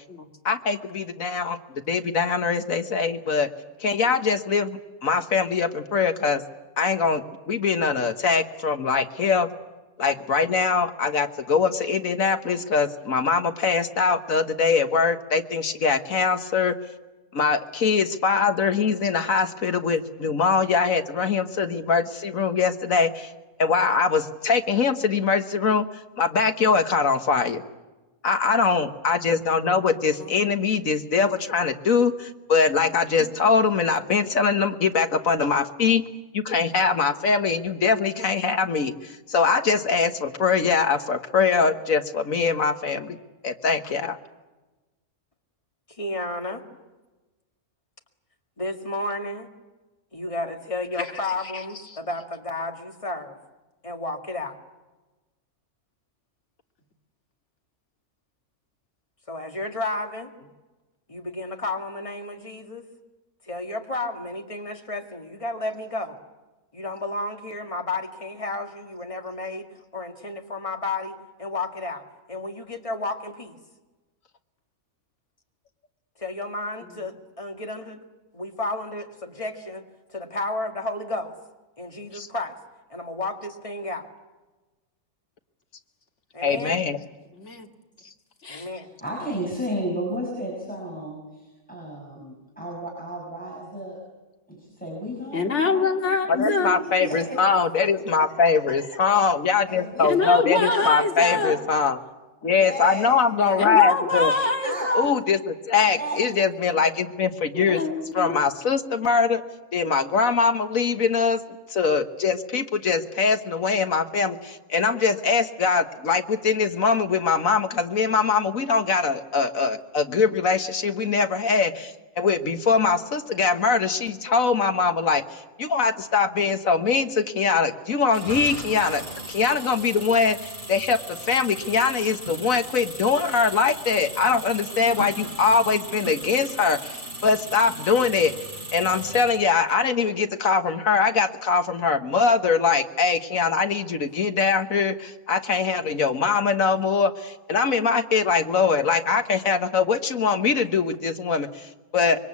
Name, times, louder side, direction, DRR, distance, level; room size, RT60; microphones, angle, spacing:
voice 1, 0.4-3.5 3.8-6.4 6.8-9.5 10.0-16.7 17.3-23.3 23.6-25.8 26.2-27.6 28.2-36.0 36.3-43.2 43.4-44.2 82.1-82.3 86.4-87.0 96.4-102.0 102.4-104.3 104.9-107.8 108.1-109.4 109.7-111.4 111.7-129.0 129.3-138.3 138.7-152.2, left 5 dB, 70° left, 8 dB, 1.7 m, -22 dB
voice 2, 46.0-46.6 48.6-49.5 50.1-53.4 53.8-54.6 59.3-60.3 61.1-62.8 63.5-66.2 66.7-69.7 69.9-72.0 72.3-73.6 76.2-78.0 78.3-79.8 80.1-81.3 81.8-82.5 82.9-84.1 86.3-86.8 88.5-88.9, left 2 dB, 25° left, 4 dB, 2.2 m, -32 dB
voice 3, 87.3-87.7 88.0-88.1 88.4-88.7 95.3-96.8 100.0-101.6 103.6-105.2 107.5-108.4, left 3 dB, 55° left, 3 dB, 2.5 m, -25 dB
voice 4, 88.7-94.0 94.5-95.9 96.3-96.5 97.0-97.4 98.1-98.3 99.7-101.7 102.5-103.1 103.4-104.3 104.6-104.9 105.8-106.2, equal, 5° left, -3 dB, 6.1 m, -33 dB
Engine, 128.1-139.7, right 1 dB, 20° right, 5.9 m, -37 dB
25.5 x 23.0 x 8.4 m, 1.2 s
omnidirectional pair, 1.5 m